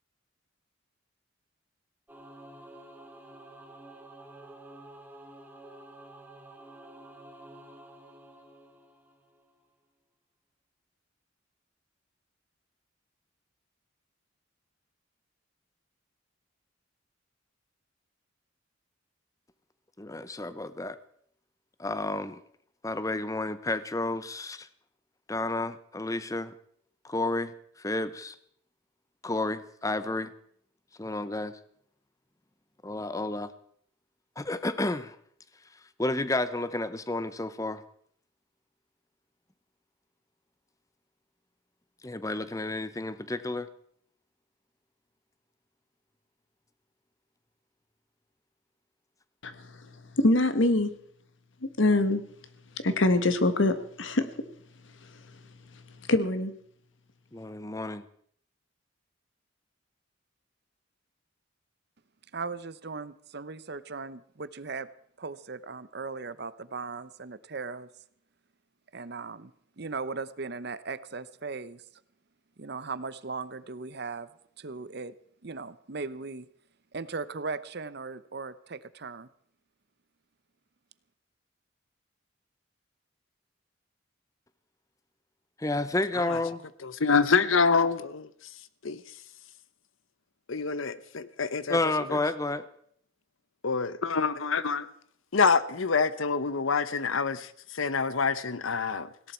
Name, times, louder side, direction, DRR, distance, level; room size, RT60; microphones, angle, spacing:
Singing / Musical instrument, 2.1-9.6, right 1 dB, 10° right, 1.6 m, -50 dB
voice 1, 20.0-21.0 21.8-22.4 22.8-24.7 25.3-26.5 27.0-27.5 27.8-28.3 29.2-30.3 31.0-31.5 32.8-33.5 34.4-35.2 36.0-37.8 42.0-43.7 57.3-58.0 85.6-86.6 91.7-92.7, left 2 dB, 15° left, 13 dB, 0.8 m, -31 dB
voice 2, 49.4-49.9 50.2-50.9 51.8-52.2 52.8-54.3 56.1-56.5, left 2 dB, 70° left, 10 dB, 1.5 m, -24 dB
voice 3, 62.3-64.9 65.2-67.9 68.9-69.5 69.8-71.8 72.6-74.3 74.6-75.1 75.4-76.5 76.9-79.3, right 4 dB, 55° right, 15 dB, 0.8 m, -38 dB
voice 4, 86.8-88.3 88.8-89.0 90.5-91.8 92.1-92.2 93.6-94.9 95.3-99.1, left 5 dB, 85° left, 15 dB, 0.9 m, -26 dB
18.5 x 17.5 x 4.5 m, 0.65 s
head